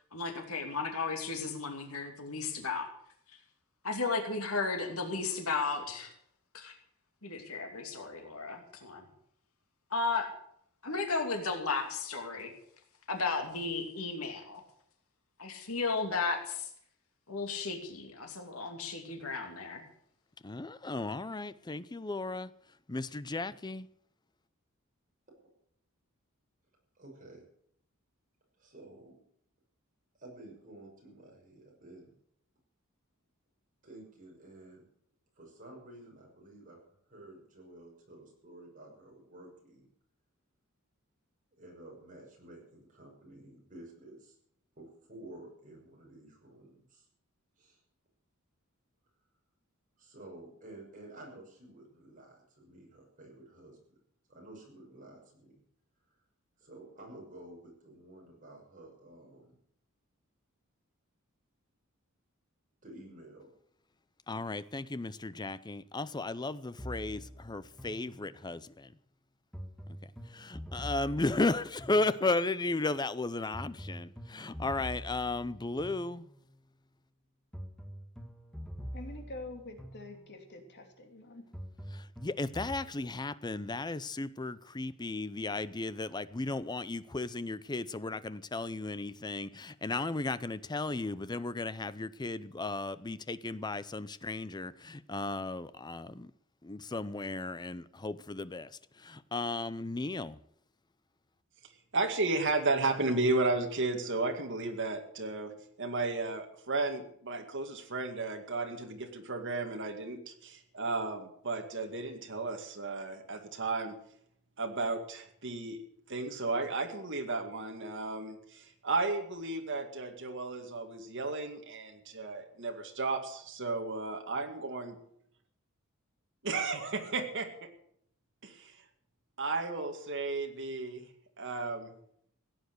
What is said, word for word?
I'm like, okay, Monica always chooses the one we hear the least about. I feel like we heard the least about, God, we did hear every story, Laura, come on. Uh, I'm gonna go with the last story about the email. I feel that's a little shaky. I was a little on shaky ground there. Oh, all right. Thank you, Laura. Mister Jackie. Okay. So, I've been going through my head. I've been thinking, and for some reason, I believe I heard Joelle tell a story about her working in a matchmaking company business before in one of these rooms. So, and, and I know she wouldn't lie to me, her favorite husband. So I know she wouldn't lie to me. So I'm gonna go with the one about her, um, the email. All right, thank you, Mister Jackie. Also, I love the phrase, her favorite husband. Okay. Um, I didn't even know that was an option. All right, um, Blue. I'm going to go with the gifted testing one. Yeah, if that actually happened, that is super creepy. The idea that, like, we don't want you quizzing your kid, so we're not going to tell you anything. And not only are we not going to tell you, but then we're going to have your kid uh, be taken by some stranger uh, um, somewhere and hope for the best. Um, Neil. I actually had that happen to me when I was a kid, so I can believe that. Uh, and my uh, friend, my closest friend, uh, got into the gifted program, and I didn't. Uh, but uh, they didn't tell us uh, at the time about the thing, so I, I can believe that one. Um, I believe that uh, Joelle is always yelling and uh, never stops, so uh, I'm going... I will say the... Um,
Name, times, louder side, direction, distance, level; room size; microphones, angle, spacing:
voice 1, 0.1-2.9 3.3-3.4 3.8-6.1 6.5-6.7 7.2-9.1 9.9-10.3 10.8-12.5 13.1-14.6 15.4-16.7 17.3-19.8, left 4 dB, 90° left, 2.6 m, -34 dB
voice 2, 20.4-22.5 22.9-23.9 64.3-68.9 70.0-76.2 81.9-96.3 96.6-98.7 99.0-100.4, left 2 dB, 20° left, 0.6 m, -35 dB
voice 3, 26.9-27.4 28.6-29.2 30.2-32.1 33.8-34.8 35.3-36.8 37.1-39.9 41.6-44.4 44.7-47.1 47.6-47.8 50.0-53.8 54.3-55.6 56.6-59.6 62.8-63.5, right 1 dB, 40° right, 6.3 m, -52 dB
sound 1, 66.8-68.7 69.5-72.6 73.5-76.6 77.5-80.6 81.5-82.9, equal, 5° left, 1.5 m, -45 dB
voice 4, 78.9-81.5, left 2 dB, 55° left, 3.0 m, -46 dB
voice 5, 101.9-105.5 105.8-113.9 114.6-115.8 116.1-124.4 124.7-124.9 126.4-127.5 128.4-128.7 129.4-131.0 131.4-131.9, right 3 dB, 60° right, 2.2 m, -33 dB
16.5 x 9.1 x 8.0 m
head